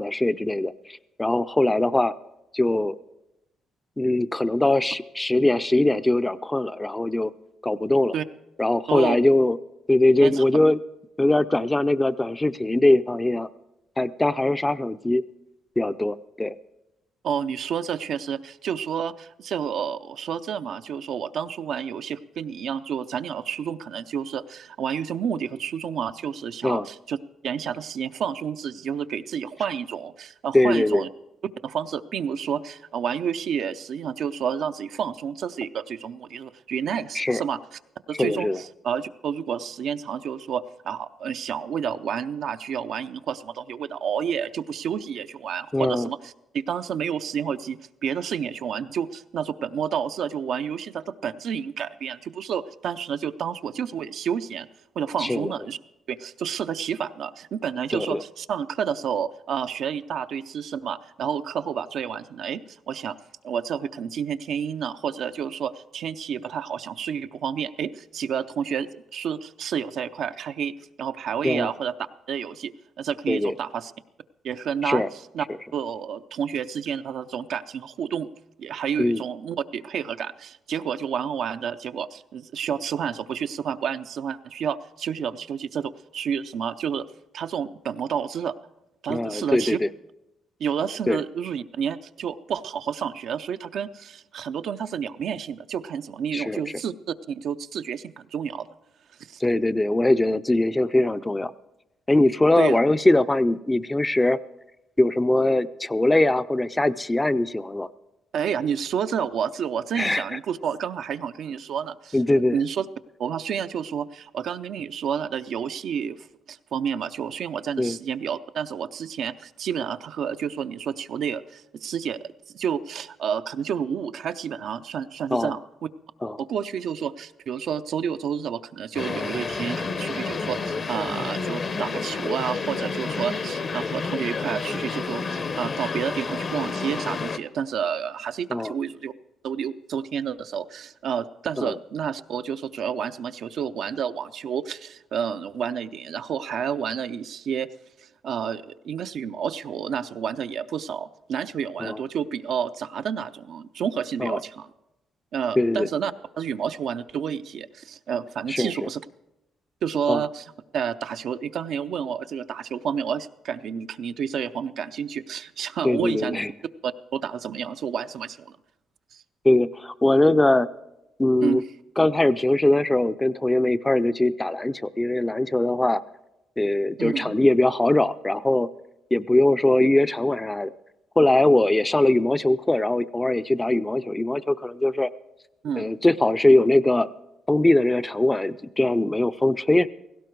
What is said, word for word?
税之类的。然后后来的话就，嗯，可能到十十点十一点就有点困了，然后就搞不动了。对。然后后来就、哦、对对，就我就有点转向那个短视频这一方向，还但还是刷手机比较多。对。哦，你说这确实，就说这我说这嘛，就是说我当初玩游戏跟你一样，就咱俩的初衷可能就是玩游戏目的和初衷啊，就是想就闲暇的时间放松自己，就是给自己换一种呃换一种休闲的方式，并不是说呃玩游戏实际上就是说让自己放松，这是一个最终目的，就是 relax 是, 是吧？最终呃就说如果时间长，就是说啊呃想为了玩那就要玩赢或什么东西，为了熬夜就不休息也去玩，或者什么。你当时没有时间或者别的事情也去玩，就那种本末倒置，就玩游戏它的本质已经改变，就不是单纯的就当初我就是为了休闲、为了放松的，对，就适得其反的。你本来就说上课的时候，呃，学了一大堆知识嘛，然后课后把作业完成了，哎，我想我这回可能今天天阴呢，或者就是说天气不太好，想出去不方便，哎，几个同学室室友在一块开黑，然后排位啊或者打别的游戏，这可以一种打发时间。也和那那个同学之间的他的这种感情和互动，也还有一种默契配合感。结果就玩着玩着，结果需要吃饭的时候不去吃饭，不按吃饭；需要休息了不休息，这种属于什么？就是他这种本末倒置，他是的，其实有的甚至入一年就不好好上学，所以他跟很多东西它是两面性的，就看你怎么利用，就是自制性，就自觉性很重要的。对对对，我也觉得自觉性非常重要。哎，你除了玩游戏的话，你你平时有什么球类啊，或者下棋啊，你喜欢吗？哎呀，你说这我这我真想，你不说，我刚才还想跟你说呢。对对对。你说我嘛，虽然就说我刚刚跟你说了的游戏方面嘛，就虽然我占的时间比较多，但是我之前基本上它和就说你说球类之间就呃可能就是五五开，基本上算算是这样。为、哦、我过去就说，比如说周六周日我可能就有一天属于就说啊、呃、就打个球啊，或者就是说啊和同学一块出去就说啊到别的地方去逛街啥东西，但是还是以打球为主，就周六周天的时候，呃，但是那时候就说主要玩什么球，就玩的网球，呃，玩了一点，然后还玩了一些，呃，应该是羽毛球，那时候玩的也不少，篮球也玩的多，就比较杂的那种，综合性比较强，呃，对对对，但是那还是羽毛球玩的多一些，呃，反正技术不是。就说呃打球，你刚才也问我这个打球方面，我感觉你肯定对这一方面感兴趣，想问一下你都打得怎么样，就玩什么球呢？对对，我那个嗯，嗯刚开始平时的时候跟同学们一块儿就去打篮球，因为篮球的话，呃就是场地也比较好找，嗯、然后也不用说预约场馆啥的。后来我也上了羽毛球课，然后偶尔也去打羽毛球。羽毛球可能就是，嗯、呃，最好是有那个封闭的这个场馆，这样没有风吹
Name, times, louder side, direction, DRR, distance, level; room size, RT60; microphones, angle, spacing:
voice 1, 0.0-2.1 2.5-2.9 4.0-7.3 7.6-8.1 8.6-9.6 9.9-10.8 11.2-13.5 14.0-15.2 15.8-16.6 26.6-26.9 30.5-31.0 37.1-37.4 38.2-38.6 45.7-46.1 55.2-55.5 57.9-58.2 71.4-71.7 73.3-73.5 74.8-75.1 79.0-79.2 89.1-89.9 91.1-91.2 96.3-96.6 99.4-101.5 102.1-104.4 105.0-107.9 110.0-110.4 112.1-112.6 117.8-118.0 125.3-125.6 126.2-126.4 138.5-138.7 141.6-141.8 151.8-152.0 154.2-154.4 155.6-155.9 158.5-158.7 160.1-160.2 165.8-166.5 169.4-170.7 171.2-171.6 172.0-176.0 176.6-178.7 179.1-180.7 181.2-185.1 185.8-187.1 187.5-189.9, left 1 dB, 15° left, 12 dB, 0.5 m, -21 dB
voice 2, 17.2-27.2 27.4-31.1 31.6-37.6 38.1-54.7 55.0-55.8 56.1-63.1 63.4-70.7 71.0-71.9 72.3-73.9 74.4-75.0 75.3-75.5 75.7-78.3 78.6-87.0 87.3-88.5 89.0-89.8 90.6-98.7 99.3-99.4 102.6-102.8 108.3-112.2 112.5-112.9 113.2-122.2 122.5-125.9 126.4-139.1 139.4-147.7 148.0-154.7 155.3-159.0 159.8-166.4 166.8-168.5 169.1-169.2 171.4-171.6 177.0-177.3 185.6-185.9, right 7 dB, 70° right, 9 dB, 0.5 m, -30 dB
sound 1, 128.9-137.4, left 4 dB, 45° left, 0.8 m, -30 dB
17.0 x 16.0 x 4.6 m, 0.93 s
cardioid pair, 90°, 0 cm